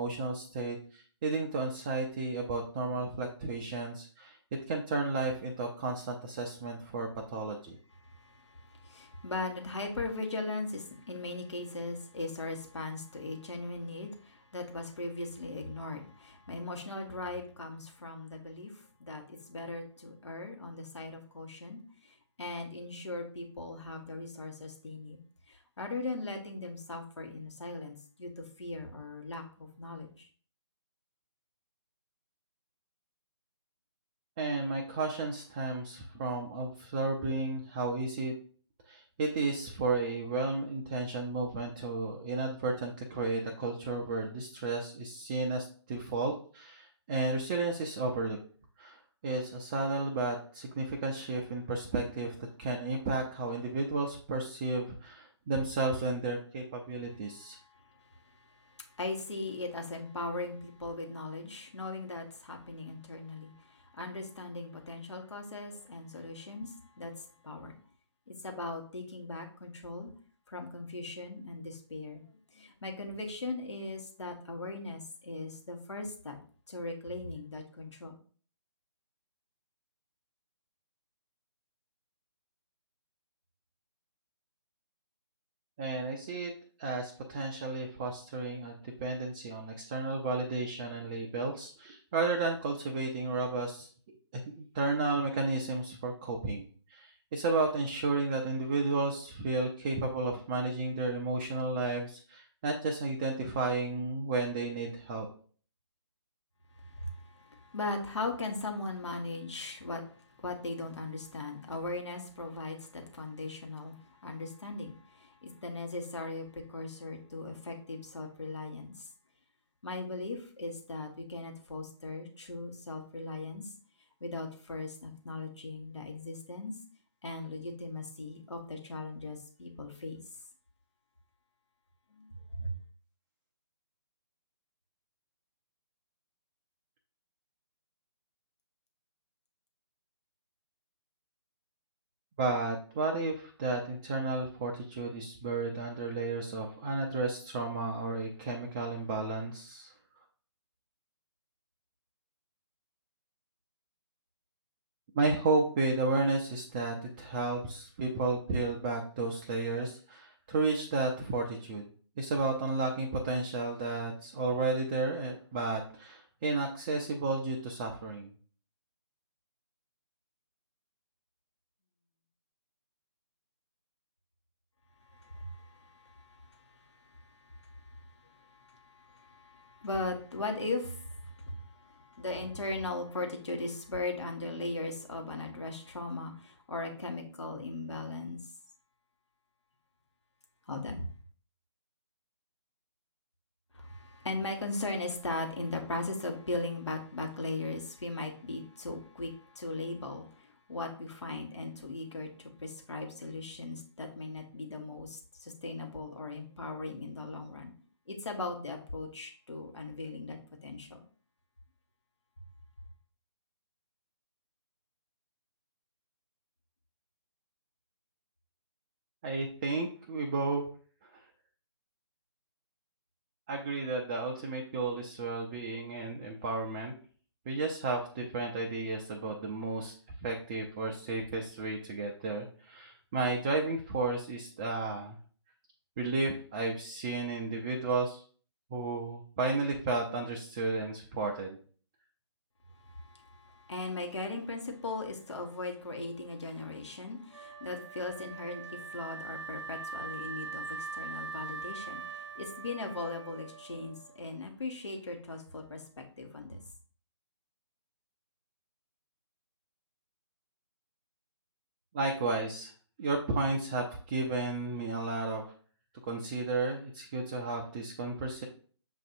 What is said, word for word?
emotional state, leading to anxiety about normal fluctuations. It can turn life into a constant assessment for pathology. But that hypervigilance is, in many cases, is a response to a genuine need that was previously ignored. My emotional drive comes from the belief that it's better to err on the side of caution and ensure people have the resources they need, rather than letting them suffer in silence due to fear or lack of knowledge. And my caution stems from observing how easy it is for a well intentioned movement to inadvertently create a culture where distress is seen as default and resilience is overlooked. It's a subtle but significant shift in perspective that can impact how individuals perceive themselves and their capabilities. I see it as empowering people with knowledge, knowing that's happening internally, understanding potential causes and solutions. That's power. It's about taking back control from confusion and despair. My conviction is that awareness is the first step to reclaiming that control. And I see it as potentially fostering a dependency on external validation and labels rather than cultivating robust internal mechanisms for coping. It's about ensuring that individuals feel capable of managing their emotional lives, not just identifying when they need help. But how can someone manage what what they don't understand? Awareness provides that foundational understanding. It's the necessary precursor to effective self-reliance. My belief is that we cannot foster true self-reliance without first acknowledging the existence and legitimacy of the challenges people face. But what if that internal fortitude is buried under layers of unaddressed trauma or a chemical imbalance? My hope with awareness is that it helps people peel back those layers to reach that fortitude. It's about unlocking potential that's already there eh, but inaccessible due to suffering. But what if the internal fortitude is buried under layers of unaddressed trauma or a chemical imbalance? Hold on. And my concern is that in the process of peeling back back layers, we might be too quick to label what we find and too eager to prescribe solutions that may not be the most sustainable or empowering in the long run. It's about the approach to unveiling that potential. I think we both agree that the ultimate goal is well being and empowerment. We just have different ideas about the most effective or safest way to get there. My driving force is the relief I've seen in individuals who finally felt understood and supported. And my guiding principle is to avoid creating a generation that feels inherently flawed or perpetually in need of external validation. It's been a valuable exchange, and I appreciate your thoughtful perspective on this. Likewise, your points have given me a lot of to consider. It's good to have this conversation.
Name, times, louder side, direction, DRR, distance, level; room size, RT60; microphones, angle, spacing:
voice 1, 0.0-4.4 4.7-7.8 34.4-38.3 38.9-48.4 48.8-57.6 85.8-86.5 86.8-93.9 94.3-96.6 96.9-105.3 142.4-149.9 155.1-161.9 162.2-168.3 219.2-220.7 221.0-221.2 223.5-226.9 227.5-229.9 230.2-235.2 236.0-238.2 238.7-241.6 261.9-262.7 263.0-265.4 266.1-268.5, right 3 dB, 20° right, 2 dB, 0.4 m, -32 dB
voice 2, 8.0-25.2 25.5-30.3 57.1-57.2 57.5-67.7 68.3-70.1 70.5-76.4 76.7-78.2 106.7-119.1 119.8-123.7 124.2-126.7 127.2-130.2 132.1-132.8 175.0-188.4 190.7-191.1 193.7-207.7 208.1-211.0 242.7-256.6, left 2 dB, 75° left, 2 dB, 1.2 m, -39 dB
Wind instrument woodwind instrument, 247.3-254.3, right 4 dB, 85° right, 0.6 m, -42 dB
7.2 x 2.6 x 2.5 m, 0.44 s
figure-of-eight pair, 145°, 15 cm